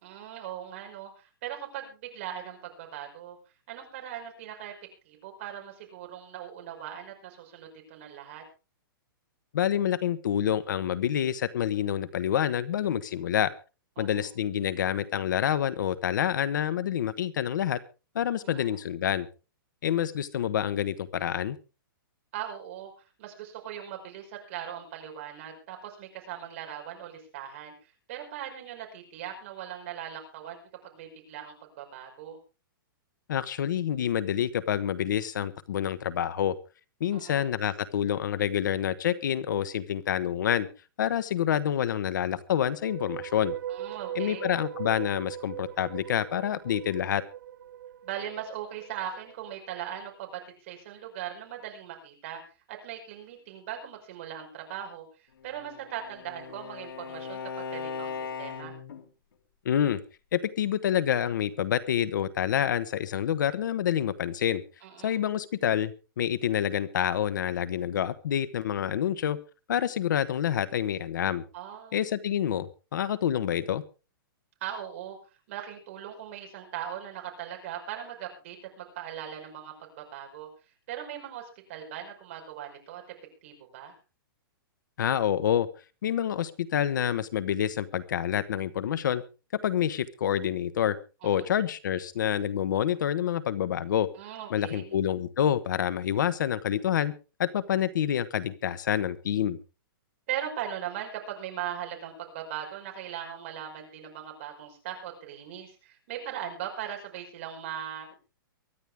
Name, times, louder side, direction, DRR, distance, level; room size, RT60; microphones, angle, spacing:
voice 1, 0.0-3.4 3.7-4.7 5.1-8.4 14.0-14.3 18.4-18.8 22.3-22.9 23.2-27.7 28.1-32.4 37.1-37.4 43.7-44.5 48.0-52.4 52.7-55.1 55.4-58.8 64.8-65.1 71.5-72.0 74.6-75.2 75.5-80.5 80.9-83.2 83.4-83.9 91.2-91.5 94.1-95.0 100.3-108.2, right 10 dB, 35° right, 2 dB, 5.4 m, -39 dB
voice 2, 9.5-13.5 14.0-17.8 18.1-19.3 19.8-21.6 33.3-36.5 37.0-40.7 41.0-43.5 44.1-47.2 59.6-60.0 60.3-64.6 65.0-69.4 69.7-71.4 71.9-73.8 85.0-85.7 86.0-89.2 89.6-91.0 91.2-94.1 94.5-97.1 97.4-99.6, left 10 dB, 55° left, 14 dB, 1.2 m, -27 dB
sound 1, 42.7-50.0, right 11 dB, 60° right, 1.0 m, -40 dB
Bowed string instrument, 55.4-59.0, left 6 dB, 75° left, 2.8 m, -38 dB
24.0 x 10.0 x 3.6 m, 0.33 s
hypercardioid pair, 175°, 12 cm